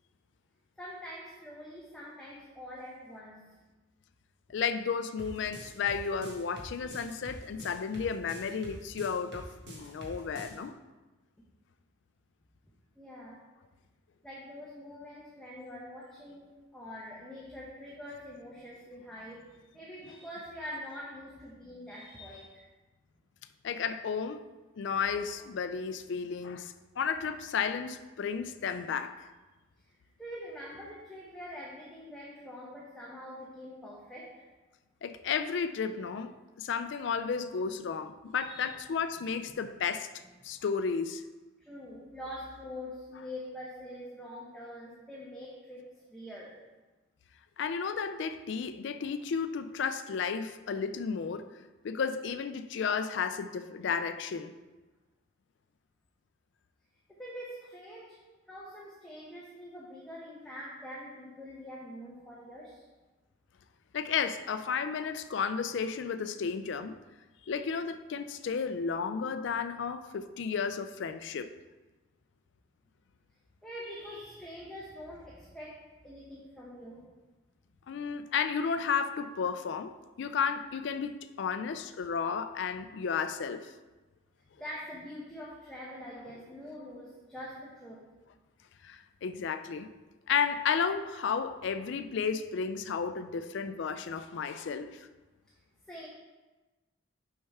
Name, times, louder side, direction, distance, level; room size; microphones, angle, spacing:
voice 1, 0.8-3.5 13.0-13.4 14.2-22.6 30.2-34.4 38.4-38.7 39.5-39.6 40.4-40.5 41.6-46.5 57.1-58.2 58.5-62.8 73.6-77.1 84.6-88.1 95.9-96.1, equal, 5° left, 0.8 m, -45 dB
voice 2, 4.5-10.7 23.6-24.4 24.8-29.3 35.0-36.3 36.6-40.1 40.4-41.2 47.6-51.5 51.8-54.5 63.9-67.0 67.5-71.5 77.9-83.7 88.8-89.9 90.3-95.0, left 6 dB, 60° left, 0.3 m, -33 dB
sound 1, 5.2-10.6, equal, 55° right, 1.3 m, -46 dB
6.3 x 5.5 x 3.5 m
head